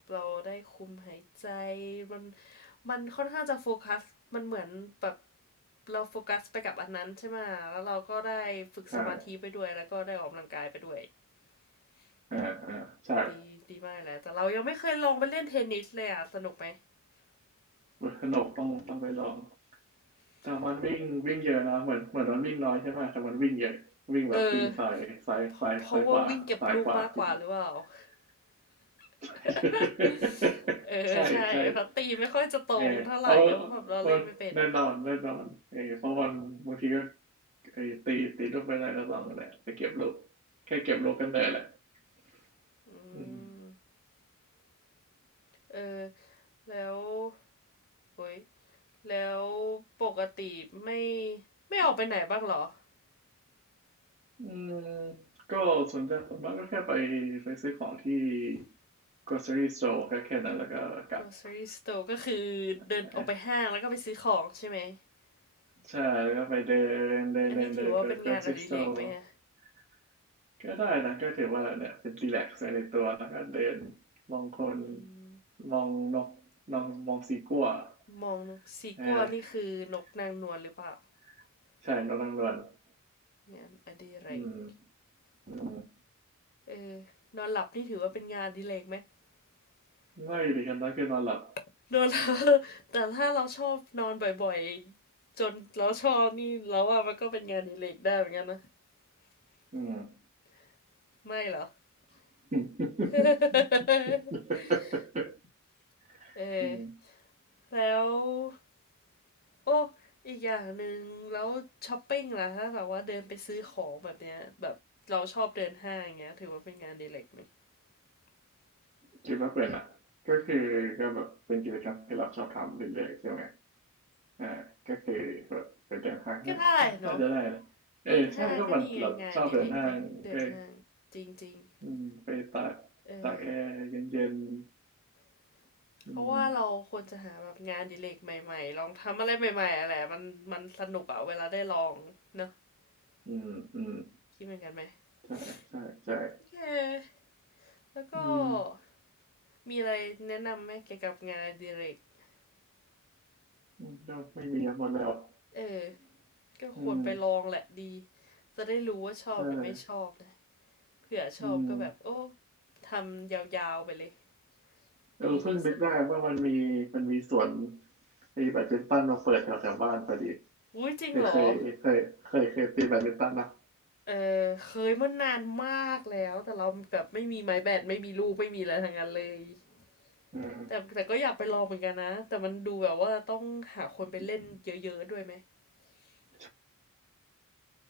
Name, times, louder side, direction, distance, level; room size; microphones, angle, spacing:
voice 1, 0.1-5.2 5.9-11.1 13.3-16.8 24.3-24.8 25.8-28.1 29.4-30.2 30.9-34.7 42.9-43.7 45.7-46.1 46.7-47.4 48.2-48.4 49.0-51.4 51.7-52.8 61.2-65.0 67.5-69.2 74.8-75.4 78.1-81.0 83.5-84.4 86.7-87.0 87.3-89.0 91.9-94.9 95.4-98.6 101.2-101.7 103.1-104.7 106.4-107.1 107.7-108.6 109.7-110.0 110.2-114.8 115.1-117.4 126.5-127.2 128.1-129.9 130.2-130.8 131.1-131.7 133.1-133.5 136.2-142.5 144.4-144.9 145.3-145.6 146.5-147.1 147.9-148.8 149.7-151.9 155.5-155.9 156.6-158.0 158.6-160.3 161.1-162.3 162.8-164.1 165.3-165.9 170.7-171.6 174.1-179.6 180.7-185.4, left 3 dB, 45° left, 1.1 m, -33 dB
voice 2, 8.9-9.3 12.3-13.4 18.0-19.5 20.4-23.8 24.1-26.3 26.6-27.1 29.2-30.9 31.1-31.8 32.8-33.7 34.0-37.1 37.8-40.2 40.7-41.7 43.1-43.5 54.4-55.2 55.5-58.7 59.3-61.3 63.1-63.2 65.9-69.1 70.6-73.9 74.3-75.1 75.6-76.4 76.7-77.9 79.0-79.3 81.8-82.7 84.3-84.7 85.5-85.9 90.2-91.5 99.7-100.2 102.5-103.6 104.5-105.4 106.6-106.9 119.2-120.0 120.2-123.5 124.4-127.6 128.0-130.6 131.8-132.8 133.2-134.6 136.1-136.5 143.3-144.1 145.3-146.4 148.1-148.6 153.8-155.3 156.8-157.2 159.4-159.8 161.4-161.9 165.2-167.8 168.4-170.4 171.1-173.5 180.3-180.7 186.4-186.5, right 3 dB, 35° right, 1.3 m, -31 dB
4.3 x 2.3 x 3.9 m
head